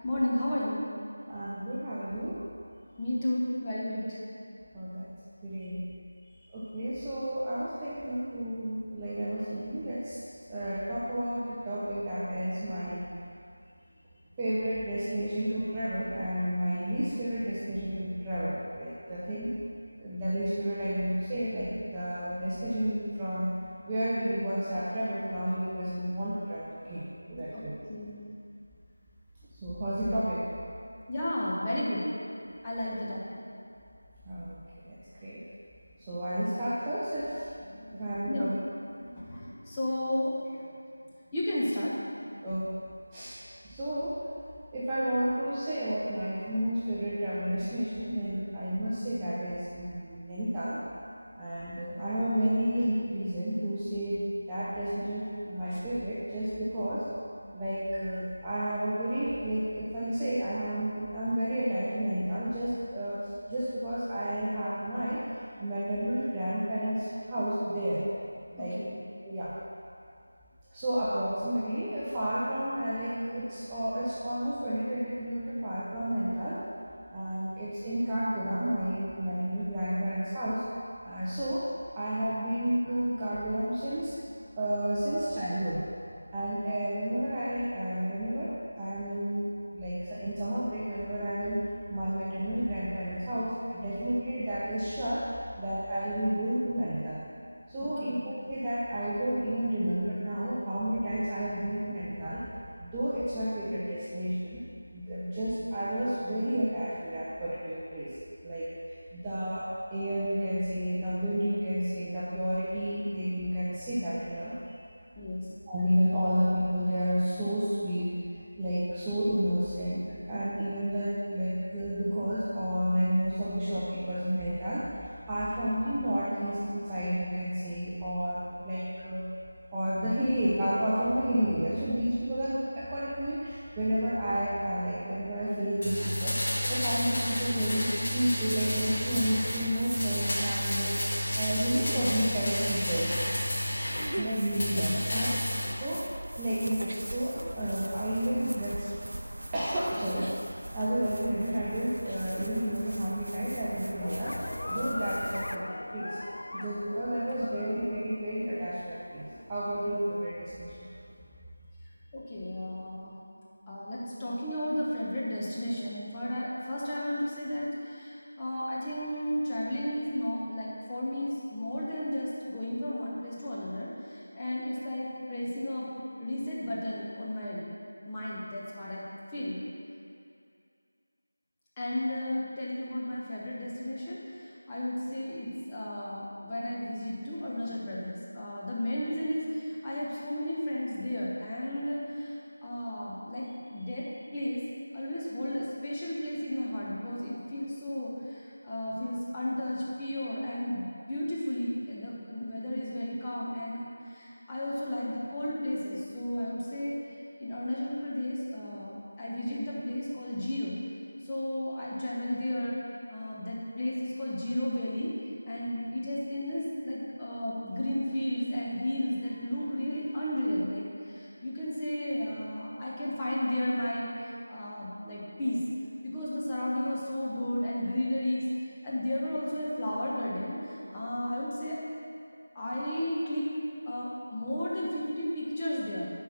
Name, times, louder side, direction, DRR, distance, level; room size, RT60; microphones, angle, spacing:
voice 1, 0.0-0.8 3.0-4.2 27.5-27.6 27.9-28.2 31.1-32.0 32.6-33.2 37.7-38.0 38.3-38.5 38.9-40.6 41.3-41.9 56.8-56.9 68.8-69.0 85.1-85.3 97.8-98.2 115.1-115.4 144.9-145.4 157.4-157.8 162.1-163.1 163.7-175.9 176.2-177.6 178.0-179.0 179.3-179.6 181.8-194.6 194.9-203.8 204.1-207.0 207.4-210.8 211.3-212.8 213.1-215.1 215.4-224.1 224.5-225.6 226.0-228.5 228.8-231.8 232.5-233.6 233.9-236.1, left 1 dB, 10° left, -8 dB, 1.1 m, -33 dB
voice 2, 1.2-2.4 4.7-5.1 5.4-5.9 6.5-13.0 14.4-19.5 20.0-23.5 23.8-27.8 29.6-30.4 34.2-34.6 34.9-35.4 36.0-37.5 37.9-38.6 42.4-42.8 43.1-43.4 43.6-44.2 44.7-50.8 51.4-57.0 57.5-63.2 63.5-65.2 65.6-68.1 68.5-68.8 69.2-69.5 70.7-76.6 77.1-80.6 81.0-81.7 82.0-84.2 84.6-85.9 86.3-89.4 89.7-91.6 91.9-95.3 95.6-97.2 97.7-102.4 102.8-104.6 104.9-108.2 108.4-114.8 115.7-118.2 118.6-129.3 129.7-141.0 141.3-143.3 144.2-145.3 145.8-146.1 146.4-148.9 149.5-150.3 150.7-154.4 154.7-155.7 155.9-156.2 156.5-160.9, equal, 10° right, -10 dB, 0.6 m, -31 dB
sound 1, 135.8-139.6 139.9-144.1 144.5-145.7 146.0-146.1, left 1 dB, 30° left, 2.2 m, -31 dB
sound 2, 138.8-155.6, right 1 dB, 75° right, 0.4 m, -40 dB
sound 3, 154.0-160.2, left 1 dB, 50° left, 0.4 m, -40 dB
11.0 x 4.6 x 5.9 m, 2.4 s
figure-of-eight pair, 175°, 0 cm